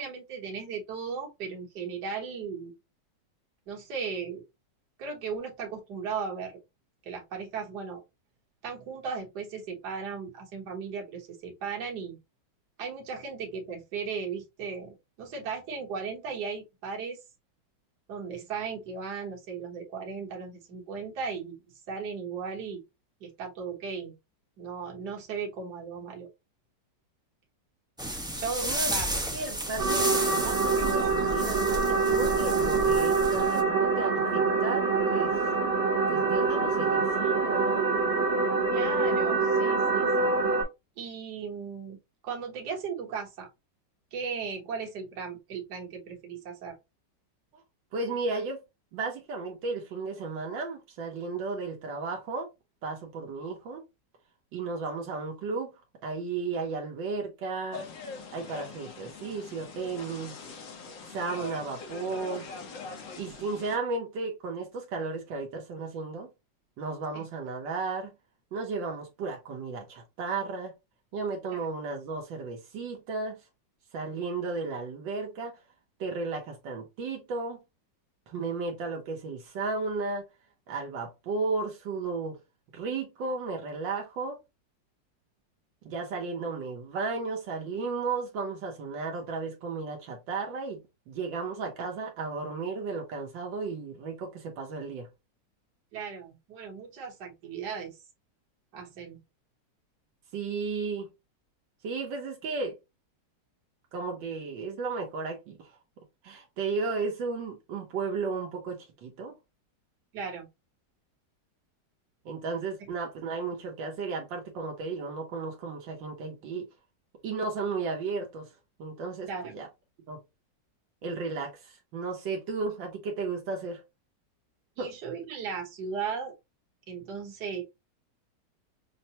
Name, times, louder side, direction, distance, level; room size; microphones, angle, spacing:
voice 1, 0.0-2.7 3.7-4.4 5.0-6.6 7.0-8.0 8.6-12.2 12.8-17.2 18.1-21.6 21.9-22.8 23.2-24.1 24.6-26.3 28.3-29.2 29.8-30.1 30.8-31.2 31.7-31.8 38.7-40.4 41.0-42.0 42.2-43.5 44.1-46.8 67.1-67.3 71.5-71.6 95.9-98.0 98.7-99.2 110.1-110.5 112.8-112.9 119.3-119.6 124.8-126.3 126.9-127.6, right 5 dB, 65° right, 1.7 m, -36 dB
sound 1, 28.0-33.6, right 1 dB, 5° right, 0.3 m, -32 dB
voice 2, 28.6-29.0 29.3-35.4 36.1-38.0 47.9-48.6 48.9-52.5 52.8-53.8 54.5-55.7 56.0-57.9 58.3-60.5 61.1-62.5 63.2-66.3 66.8-68.1 68.5-70.7 71.1-73.4 73.9-75.6 76.0-77.6 78.3-80.2 80.7-82.4 82.7-84.4 85.8-95.1 100.3-101.1 101.8-102.7 103.9-105.7 106.2-109.4 112.2-116.7 117.2-118.5 118.8-119.7 120.1-120.2 121.0-123.8 124.8-124.9, right 4 dB, 85° right, 1.6 m, -34 dB
sound 2, 29.8-40.6, right 4 dB, 40° right, 1.0 m, -25 dB
sound 3, 57.7-63.8, left 4 dB, 80° left, 1.7 m, -43 dB
5.8 x 2.1 x 2.7 m
omnidirectional pair, 2.0 m